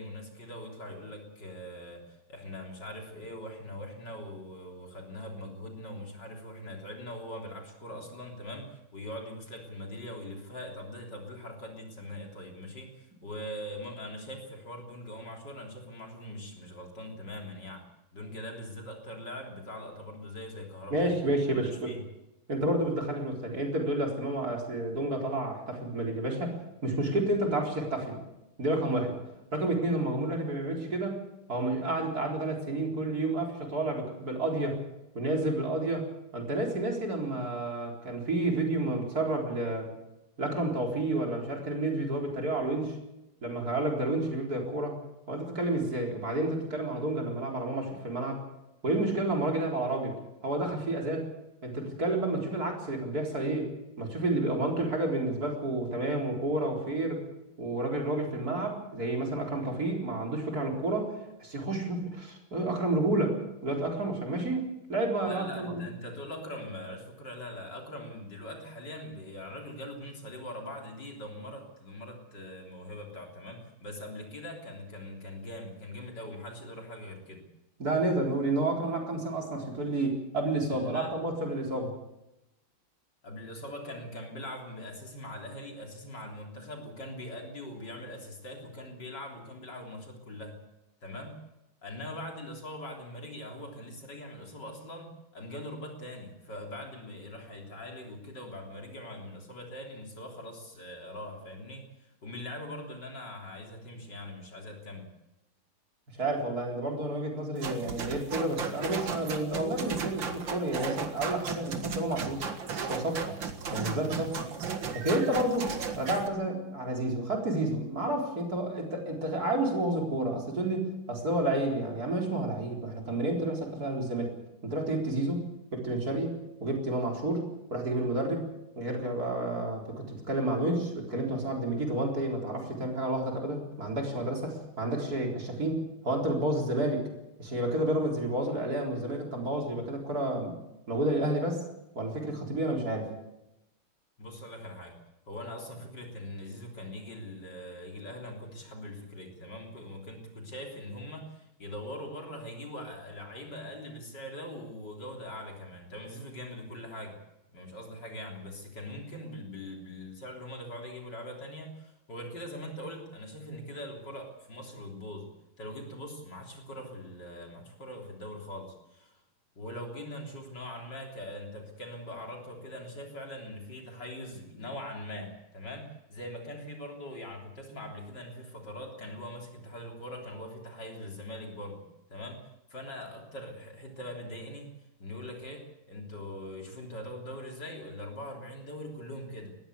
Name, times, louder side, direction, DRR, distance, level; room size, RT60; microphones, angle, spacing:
voice 1, 0.0-21.2 21.5-22.0 65.2-77.4 80.6-81.2 83.2-90.6 91.0-91.4 91.8-105.1 144.2-145.0 145.3-157.2 157.5-165.3 165.6-169.2 169.6-181.8 182.1-182.4 182.7-184.7 185.0-189.5, left 1 dB, 50° left, 1 dB, 4.1 m, -42 dB
voice 2, 20.9-21.9 22.5-28.2 28.6-29.2 29.5-31.2 31.5-34.8 35.1-36.1 36.3-39.9 40.4-42.9 43.4-45.0 45.3-48.4 48.8-50.2 50.4-51.3 51.6-53.7 54.0-57.2 57.6-61.1 61.4-65.9 77.8-81.9 106.2-112.4 112.8-113.4 113.7-114.5 114.9-124.3 124.6-125.4 125.7-126.3 126.6-128.5 128.8-137.1 137.4-140.5 140.9-141.6 142.0-143.1, right 1 dB, 40° right, 1 dB, 4.5 m, -30 dB
sound 1, 107.6-116.3, right 6 dB, 60° right, 2.4 m, -36 dB
20.5 x 15.5 x 8.3 m, 0.91 s
omnidirectional pair, 2.4 m